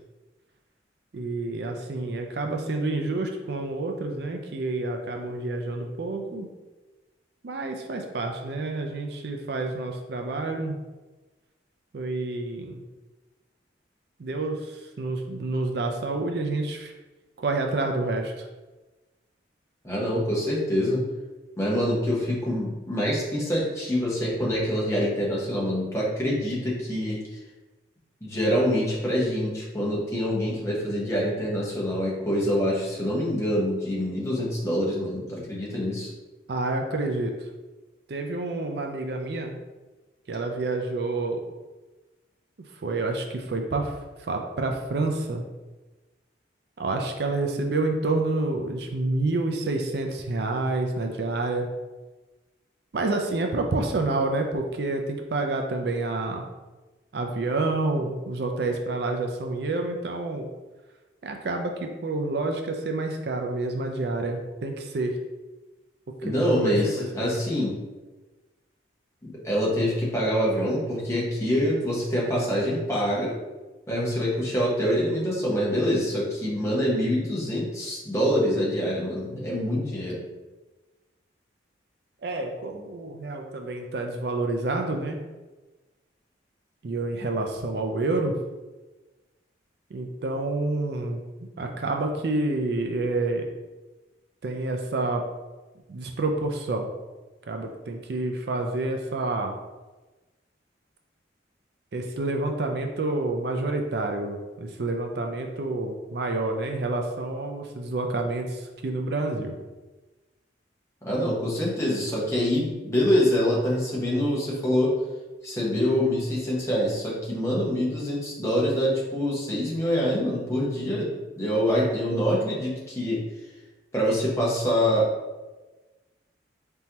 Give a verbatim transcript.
E assim, acaba sendo injusto com outros, né, que acabam viajando pouco, mas faz parte, né? A gente faz o nosso trabalho e Deus nos, nos dá saúde, a gente corre atrás do resto. Ah, não, com certeza. Mas, mano, o que eu fico mais pensativo, assim, é quando é aquela viagem internacional, mano. Tu acredita que, geralmente, pra gente, quando tem alguém que vai fazer diária internacional, é coisa, eu acho, se eu não me engano, de mil e duzentos dólares, mano. Tu acredita nisso? Ah, eu acredito. Teve um- uma amiga minha que ela viajou, foi, eu acho que foi para para França. Eu acho que ela recebeu em torno de mil e seiscentos reais na diária. Mas assim, é proporcional, né? Porque tem que pagar também a avião, os hotéis para lá já são em euro, então acaba que por lógica ser mais caro mesmo a diária. Tem que ser, porque Não, senão vai ser mas, muito caro. assim, ela teve que pagar o avião, porque aqui você tem a passagem paga, aí você vai custear hotel e alimentação, mas beleza, só que, mano, é mil e duzentos dólares a diária, mano. É muito dinheiro. É, como o real também está desvalorizado, né? E em relação ao euro, então acaba que é, tem essa desproporção. Acaba que tem que fazer essa, esse levantamento majoritário, esse levantamento maior, né? Em relação aos deslocamentos aqui no Brasil. Ah, não, com certeza. Só que aí, beleza, ela tá recebendo, você falou, recebeu mil e seiscentos reais. Só que, mano, mil e duzentos dólares dá tipo seis mil reais, mano, por dia. Eu, eu não acredito que pra você passar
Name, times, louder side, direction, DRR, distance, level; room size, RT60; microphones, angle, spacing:
voice 1, 1.1-6.5 7.4-10.8 11.9-12.8 14.2-14.6 15.0-16.9 17.4-18.3 36.5-37.3 38.1-39.5 40.3-41.4 42.8-43.9 44.3-45.4 46.8-51.7 52.9-56.4 57.1-60.4 61.2-65.2 66.4-67.3 82.2-85.2 86.8-88.3 89.9-91.2 91.6-93.5 94.4-95.2 95.9-96.9 97.5-99.5 101.9-109.5, right 2 dB, 60° right, 3 dB, 0.4 m, -28 dB
voice 2, 19.8-21.0 21.6-27.2 28.2-36.1 66.2-67.8 69.2-73.4 73.9-80.2 111.0-114.9 115.4-123.2 123.9-125.1, equal, 15° left, -5 dB, 1.0 m, -25 dB
4.2 x 3.6 x 2.9 m, 1.2 s
head